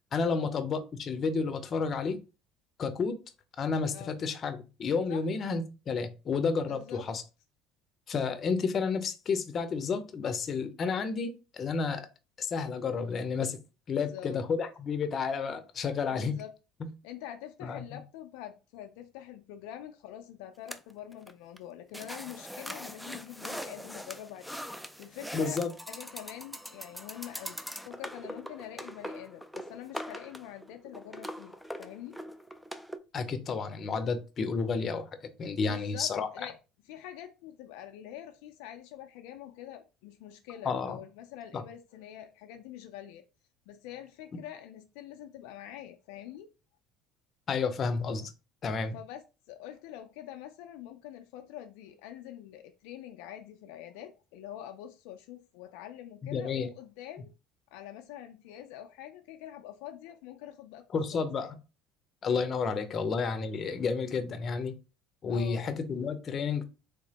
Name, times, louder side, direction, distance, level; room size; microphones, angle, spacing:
voice 1, 0.1-2.2 2.8-3.2 3.6-7.2 8.1-12.1 12.4-13.6 13.9-16.4 16.8-16.9 17.6-17.8 25.3-25.7 33.1-35.1 35.4-36.3 40.6-41.0 41.5-41.6 47.5-48.3 48.6-49.0 56.2-56.7 60.9-61.6 62.2-64.7 65.2-66.6, left 5 dB, 40° left, 0.6 m, -31 dB
voice 2, 6.6-7.0 13.9-14.4 16.1-16.5 17.0-27.6 27.9-32.2 35.5-36.5 36.9-43.2 43.7-46.5 48.9-49.2 49.5-57.3 57.7-61.5 62.6-63.0 65.3-65.7, left 11 dB, 80° left, 0.3 m, -45 dB
sound 1, 20.7-21.3 21.6-21.7 21.9-33.0, equal, ahead, 0.4 m, -42 dB
3.5 x 2.9 x 2.8 m
supercardioid pair, 95°, 0 cm